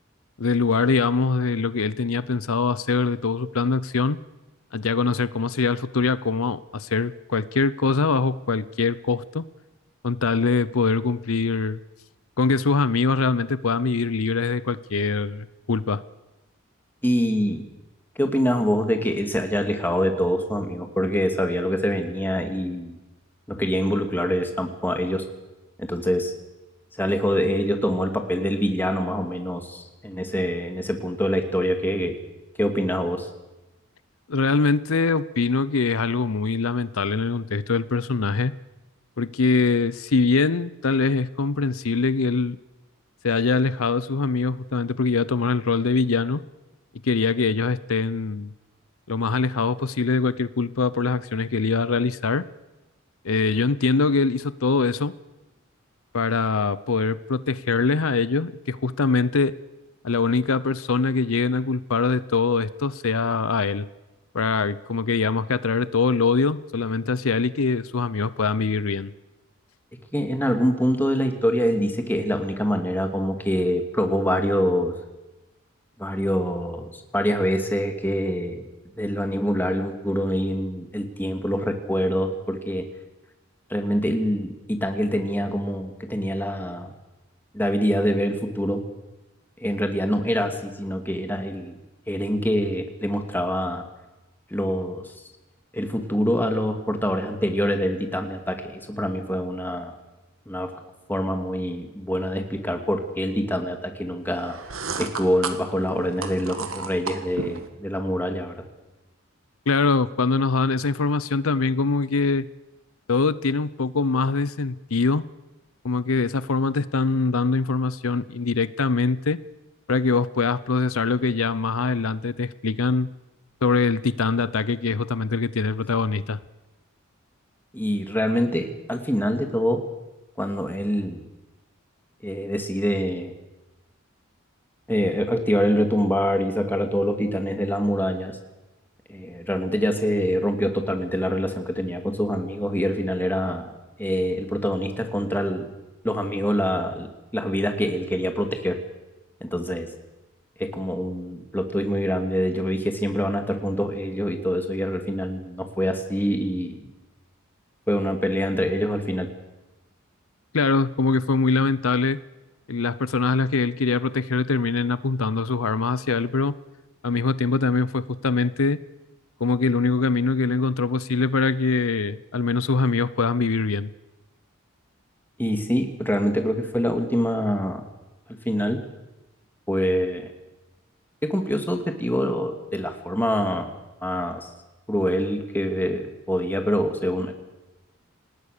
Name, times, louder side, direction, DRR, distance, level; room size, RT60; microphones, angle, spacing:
voice 1, 0.4-4.2 4.7-9.4 10.0-11.8 12.4-16.0 34.3-38.5 39.2-42.6 43.2-46.4 47.0-48.5 49.1-52.4 53.2-55.1 56.1-59.5 60.0-63.9 64.3-69.1 109.7-112.4 113.1-115.2 115.8-119.4 119.9-123.1 123.6-126.4 160.5-162.2 162.7-166.5 167.0-168.8 169.4-173.9, left 4 dB, 90° left, 17 dB, 0.7 m, -23 dB
voice 2, 17.0-17.6 18.2-23.0 23.5-25.2 25.8-26.3 27.0-32.1 32.6-33.3 70.1-74.9 76.0-78.7 79.0-82.9 83.7-86.9 87.5-88.8 89.6-91.8 92.1-93.8 94.5-95.1 95.7-99.9 100.5-100.7 101.1-104.5 105.0-108.6 127.7-129.8 130.4-131.2 132.2-133.3 134.9-138.4 139.1-143.7 144.0-145.7 146.0-148.8 149.4-149.9 150.6-156.9 157.9-159.3 175.4-177.8 178.5-178.8 179.7-180.3 181.2-183.7 184.0-184.5 184.9-187.3, equal, 10° left, 5 dB, 2.3 m, -25 dB
sound 1, 104.4-107.7, right 4 dB, 85° right, 1.9 m, -33 dB
26.0 x 19.5 x 6.7 m, 1.1 s
head